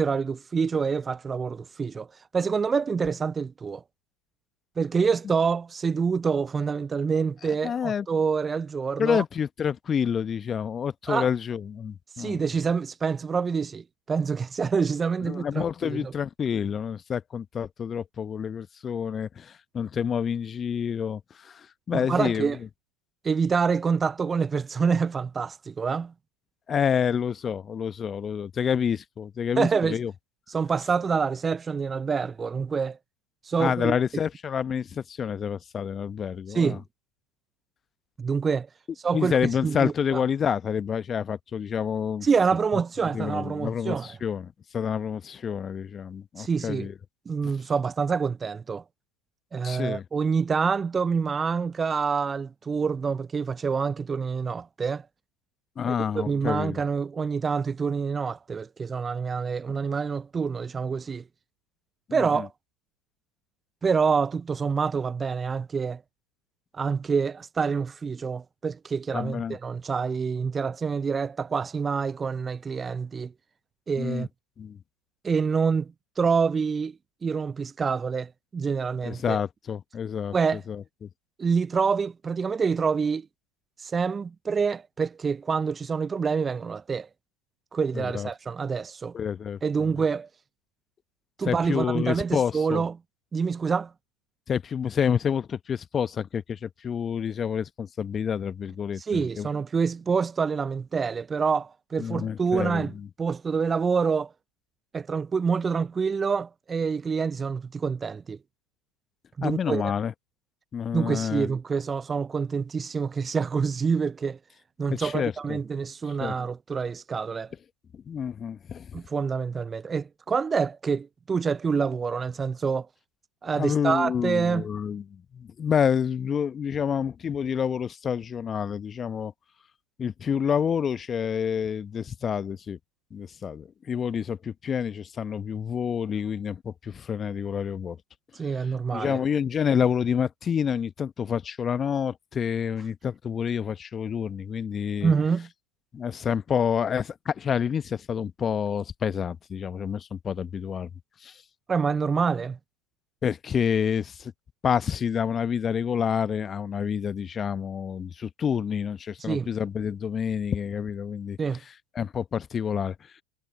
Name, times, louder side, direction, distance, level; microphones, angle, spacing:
voice 1, 0.0-2.1 2.3-3.8 4.8-9.2 11.1-11.3 12.2-16.1 21.9-22.6 23.2-26.1 29.6-30.0 30.5-33.0 33.4-33.9 36.5-36.8 38.2-38.7 39.0-39.3 39.6-40.2 42.2-44.1 46.4-46.9 47.3-48.8 49.5-55.1 55.9-61.2 62.1-62.5 63.8-66.0 66.7-73.3 73.9-74.3 75.2-77.0 77.2-79.4 80.3-80.6 81.4-83.3 83.8-87.1 87.7-89.1 89.6-90.3 91.4-92.9 93.3-93.9 99.0-102.9 103.2-104.3 104.9-108.4 109.4-109.9 110.9-114.4 114.8-117.5 118.9-122.9 123.4-124.6 138.4-139.2 145.0-145.5 151.7-152.6 159.3-159.5 161.4-161.6, right 5 dB, 20° right, 0.8 m, -26 dB
voice 2, 7.6-8.1 9.0-12.4 15.2-22.5 26.7-30.1 33.6-36.8 39.1-42.3 43.1-46.9 47.4-47.5 49.6-50.0 55.8-56.8 62.1-62.5 69.1-69.6 74.0-74.3 74.6-74.8 79.0-81.1 87.9-88.3 89.1-89.9 91.4-92.8 94.5-99.5 102.0-103.1 109.4-110.1 110.7-111.5 114.9-115.6 116.2-116.3 117.9-119.0 123.5-129.3 130.0-132.8 133.1-138.0 138.5-145.1 145.9-150.9 151.2-151.4 153.2-154.3 154.6-161.4 161.9-163.1, left 7 dB, 25° left, 1.1 m, -28 dB
figure-of-eight pair, 85°, 0 cm